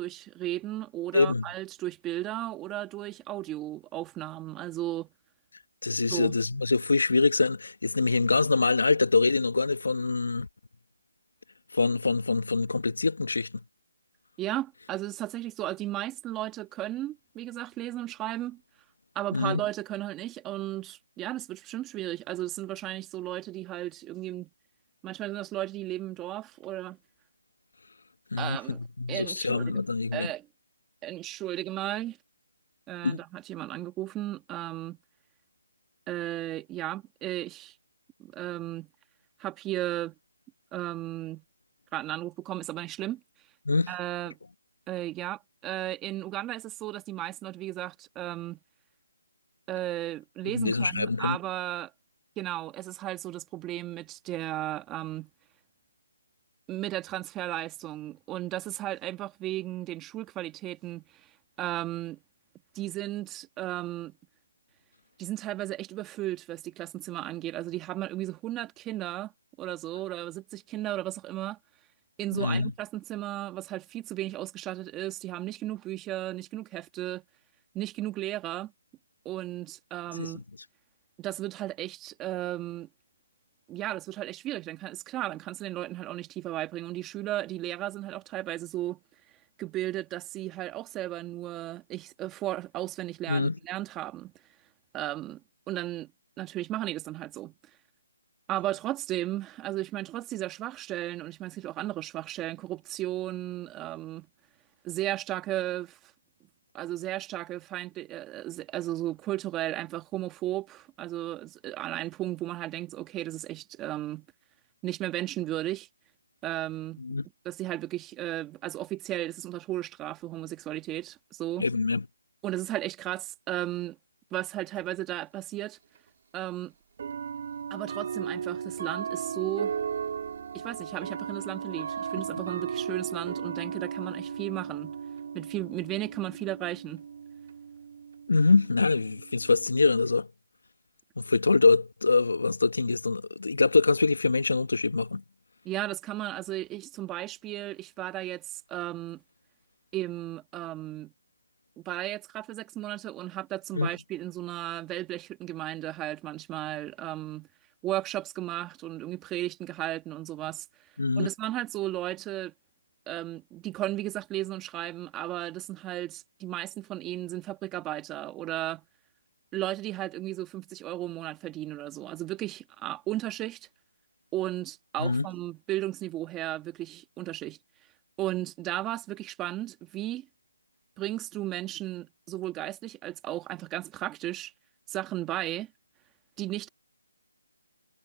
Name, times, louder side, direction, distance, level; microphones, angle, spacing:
voice 1, 0.0-5.1 6.1-6.4 14.4-18.6 19.2-24.5 25.0-27.0 28.4-28.8 29.1-29.8 30.1-30.5 31.0-32.2 32.9-35.0 36.1-37.7 38.2-38.9 39.4-40.1 40.7-41.4 41.9-43.2 43.9-44.4 44.9-48.6 49.7-51.9 52.4-55.3 56.7-61.0 61.6-62.2 62.8-64.2 65.2-69.3 69.6-71.6 72.2-77.2 77.7-78.7 79.3-80.4 81.2-82.9 83.7-89.0 89.6-94.3 94.9-95.4 95.7-96.1 96.4-97.5 98.5-104.3 104.8-106.0 106.7-114.3 114.8-115.9 116.4-117.0 117.5-121.7 122.4-124.0 124.3-125.8 126.3-126.7 127.7-129.8 130.5-135.0 135.3-137.0 145.7-148.4 148.7-149.2 149.9-151.1 151.8-157.5 157.8-160.6 161.2-162.5 163.1-168.8 169.5-173.6 174.3-177.6 178.2-180.3 181.0-184.5 184.9-185.7 186.4-186.7, right 15 dB, 15° right, 1.7 m, -35 dB
voice 2, 1.1-1.4 5.8-10.5 11.7-13.5 19.3-19.6 28.3-28.6 29.0-30.3 33.0-33.2 43.6-43.9 50.5-51.4 72.3-72.7 80.1-80.3 93.3-93.5 117.0-117.2 121.6-122.0 138.3-140.3 141.2-145.2 153.7-153.9 161.0-161.3 175.0-175.2, left 4 dB, 80° left, 1.3 m, -24 dB
sound 1, 124.8-124.9 126.0-126.1 127.0-140.2, right 7 dB, 50° right, 2.6 m, -36 dB
hypercardioid pair, 165°, 0 cm